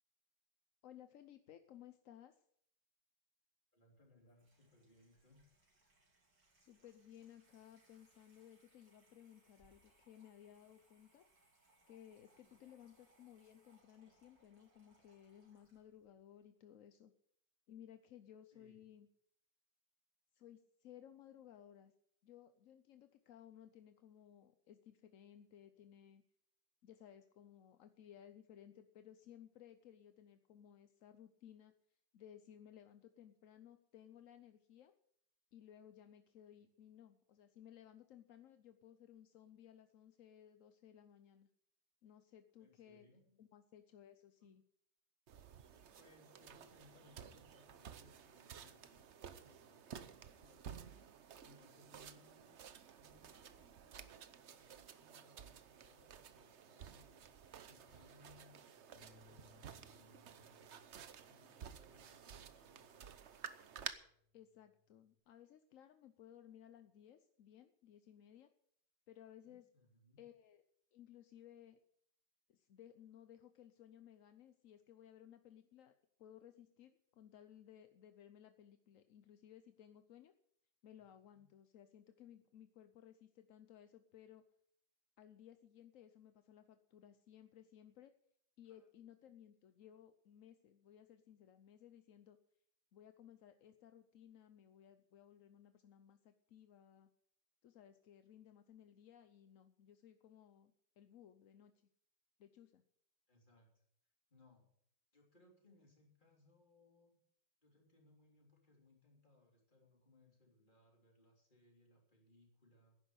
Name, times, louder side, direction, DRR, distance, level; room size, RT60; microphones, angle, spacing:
voice 1, 0.8-2.4 6.5-11.2 11.9-17.1 17.7-19.1 20.3-21.9 22.2-26.2 26.8-31.7 32.1-34.9 35.5-41.5 42.0-43.0 43.4-44.6 64.3-68.5 69.1-69.6 70.2-70.6 70.9-71.8 72.5-75.9 76.2-80.3 80.8-84.4 85.2-88.1 88.6-92.4 92.9-97.1 97.6-101.7 102.4-102.8, left 10 dB, 60° left, 9 dB, 0.9 m, -60 dB
voice 2, 3.7-5.4 12.7-12.9 18.5-18.8 42.6-43.4 44.4-44.5 45.7-50.9 51.4-52.6 53.0-60.8 61.3-63.4 69.4-70.2 81.0-81.1 81.3-81.5 88.8-88.9 103.3-103.8 104.3-104.7 105.1-107.2 107.6-113.0, left 2 dB, 25° left, 0 dB, 3.4 m, -69 dB
Water tap faucet / Sink (filling or washing), 3.9-16.1, right 2 dB, 75° right, 4.4 m, -74 dB
sound 1, 45.3-63.9, right 8 dB, 55° right, 0.8 m, -54 dB
sound 2, 59.0-65.2, left 4 dB, 75° left, 1.8 m, -70 dB
11.0 x 10.0 x 8.1 m, 0.70 s
omnidirectional pair, 2.0 m